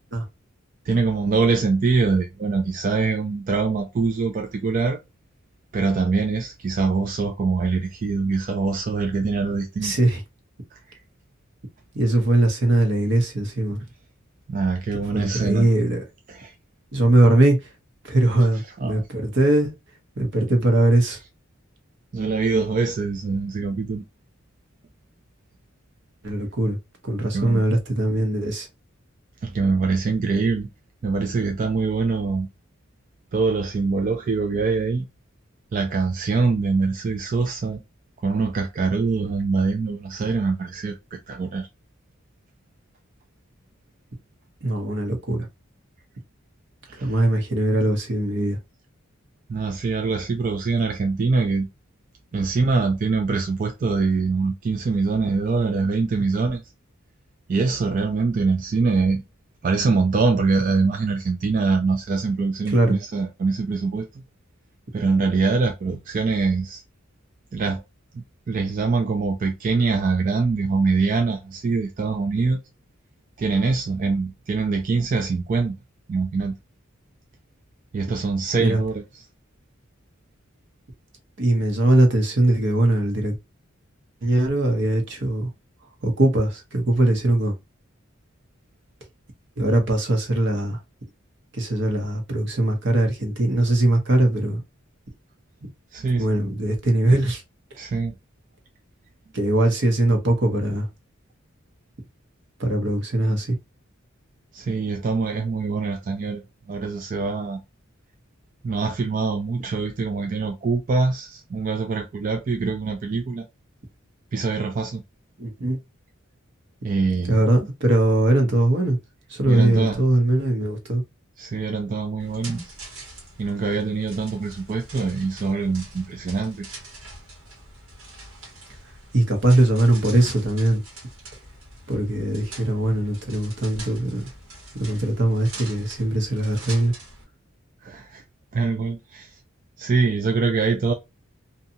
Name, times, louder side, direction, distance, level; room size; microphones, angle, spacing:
voice 1, 0.9-5.0 5.7-10.0 10.7-11.0 14.5-15.7 16.3-16.5 18.8-19.0 22.1-24.0 27.3-27.6 29.4-30.7 31.0-32.5 33.3-35.1 35.7-37.8 38.2-41.7 46.9-47.1 49.5-51.7 52.3-56.6 57.5-59.2 59.6-64.1 64.9-66.8 67.5-67.8 68.1-72.6 73.4-75.8 76.1-76.5 77.9-79.0 95.9-96.3 97.7-98.1 104.5-107.6 108.6-113.5 114.3-115.0 116.8-117.4 119.5-120.0 121.4-122.7 123.4-126.7 137.8-138.2 138.5-139.4 139.8-140.9, right 4 dB, 40° right, 0.3 m, -24 dB
voice 2, 9.8-10.2 11.9-13.9 14.9-16.0 16.9-17.7 18.0-19.8 20.2-21.2 26.2-26.8 27.0-28.7 44.6-45.5 47.0-48.6 62.7-63.0 78.6-78.8 81.4-83.4 84.2-85.5 86.0-87.6 89.6-90.8 91.5-94.6 96.0-97.4 99.3-100.9 102.6-103.6 115.4-115.8 117.3-119.0 119.3-121.0 129.1-130.8 131.9-134.3 134.7-136.9, right 1 dB, 60° right, 0.9 m, -21 dB
sound 1, 122.2-137.2, right 2 dB, 80° right, 1.3 m, -43 dB
2.7 x 2.3 x 2.6 m
head